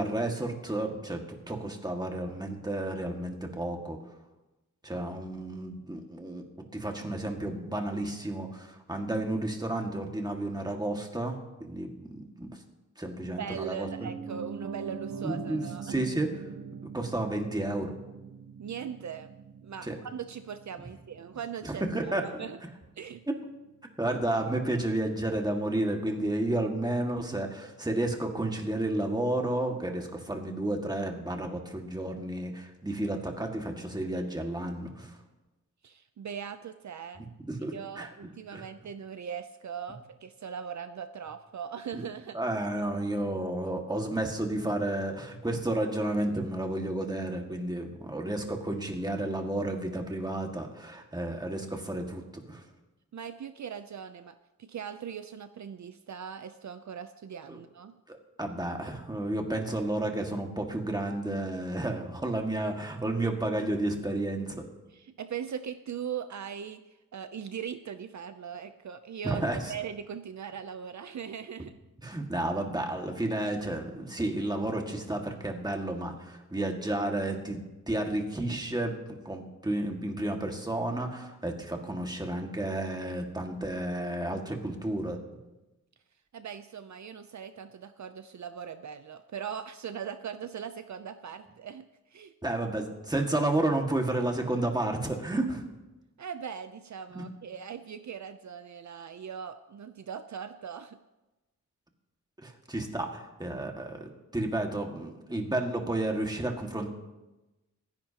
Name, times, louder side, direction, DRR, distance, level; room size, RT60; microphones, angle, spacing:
voice 1, 0.0-4.0 4.8-6.4 6.7-12.5 13.0-14.1 15.2-16.3 16.9-17.9 19.8-20.0 21.6-22.4 24.0-35.2 37.2-38.1 38.5-38.6 41.9-42.1 42.3-52.6 57.5-57.6 58.1-64.6 69.2-69.7 72.0-85.2 92.4-95.7 97.2-97.3 102.4-106.9, right 1 dB, 15° right, 2 dB, 1.8 m, -32 dB
voice 2, 13.2-16.1 18.6-19.3 19.6-22.6 23.0-23.2 35.8-37.2 37.7-42.4 53.1-58.0 64.9-69.4 69.7-71.7 86.3-92.3 96.2-101.0, right 8 dB, 65° right, 10 dB, 0.5 m, -40 dB
Piano, 13.8-23.8 24.1-24.2, right 6 dB, 80° right, 1.1 m, -43 dB
26.5 x 10.5 x 2.9 m, 1.1 s
wide cardioid pair, 100°, 31 cm